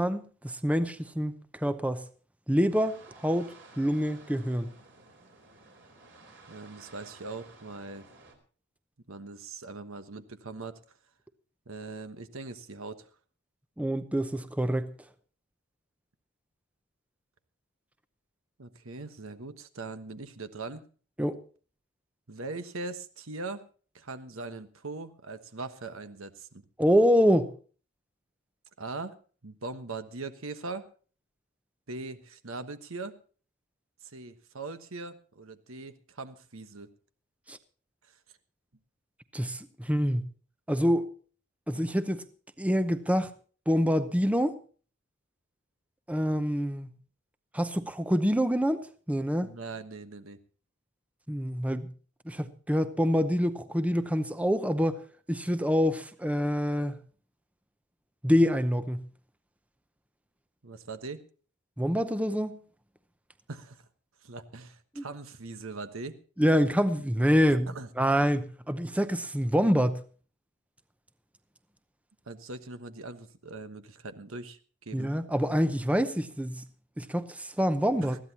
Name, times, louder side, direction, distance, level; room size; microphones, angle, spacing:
voice 1, 0.0-2.0 2.5-4.7 13.8-14.9 21.2-21.4 26.8-27.5 37.5-37.6 39.3-40.3 40.7-41.1 41.7-42.2 42.6-43.3 43.7-44.6 46.1-46.9 47.5-49.5 51.3-51.9 52.3-55.0 55.3-57.0 58.2-59.0 61.8-62.6 65.0-65.1 66.4-67.7 68.0-70.0 74.9-76.6 77.0-78.2, equal, 5° right, 0.7 m, -26 dB
sound 1, 2.7-8.4, right 3 dB, 55° right, 4.0 m, -54 dB
voice 2, 6.5-8.1 9.1-10.8 11.7-13.1 18.6-20.8 22.3-23.6 23.9-26.6 28.8-29.2 29.4-30.9 31.9-33.2 34.1-36.9 49.4-50.4 60.6-61.2 63.5-63.8 64.2-66.2 67.4-67.9 72.3-75.1 78.0-78.2, right 3 dB, 75° right, 1.3 m, -41 dB
20.5 x 15.0 x 2.9 m
head